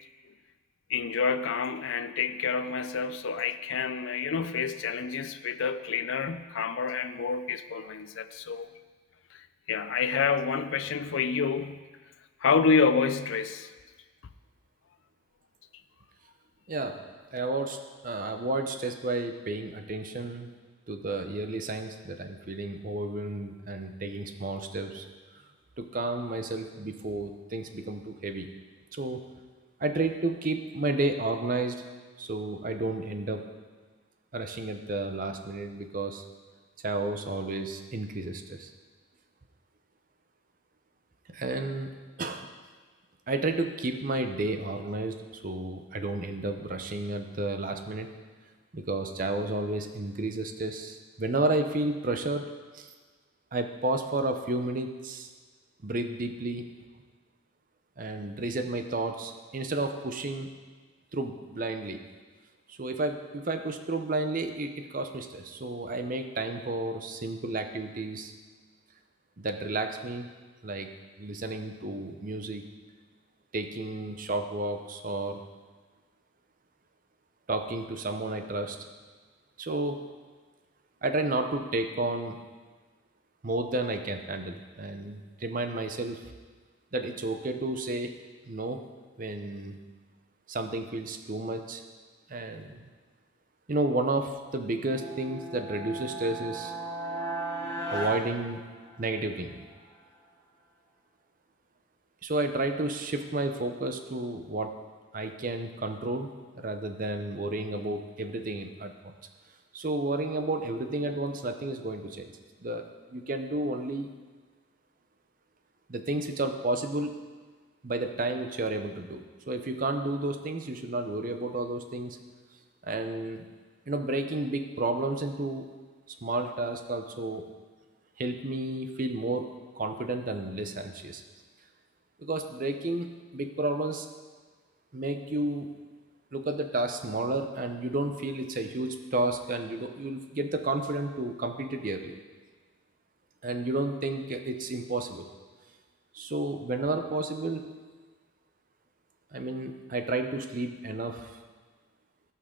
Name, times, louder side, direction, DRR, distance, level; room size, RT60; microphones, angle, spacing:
voice 1, 0.9-8.7 9.3-11.8 12.4-13.7, left 5 dB, 75° left, 11 dB, 0.4 m, -28 dB
voice 2, 16.7-17.0 17.3-17.8 18.0-20.5 20.9-25.0 25.8-28.5 28.9-29.2 29.8-31.8 32.2-33.4 34.3-36.2 36.8-38.7 41.3-41.9 42.2-42.5 43.3-48.1 48.7-52.5 52.7-52.9 53.5-55.3 55.8-56.7 58.0-60.5 61.1-62.0 62.7-68.3 69.4-70.3 70.6-70.9 71.2-72.7 73.5-75.4 77.5-78.8 79.6-80.0 81.0-82.4 83.4-86.3 86.9-88.1 88.5-88.8 89.2-89.8 90.5-91.8 92.3-92.8 93.7-96.7 97.9-98.6 99.0-99.6 102.2-104.7 105.1-109.1 109.7-112.3 112.6-114.1 115.9-117.2 117.8-122.2 122.8-123.4 123.9-125.6 126.2-127.4 128.2-129.5 129.7-131.2 132.2-134.1 134.9-135.7 136.3-142.1 143.4-145.3 146.1-147.7 149.3-151.4, right 2 dB, 40° right, 7 dB, 0.7 m, -32 dB
sound 1, 94.9-99.2, right 2 dB, 15° left, 1.4 m, -36 dB
16.5 x 5.6 x 3.7 m, 1.4 s
head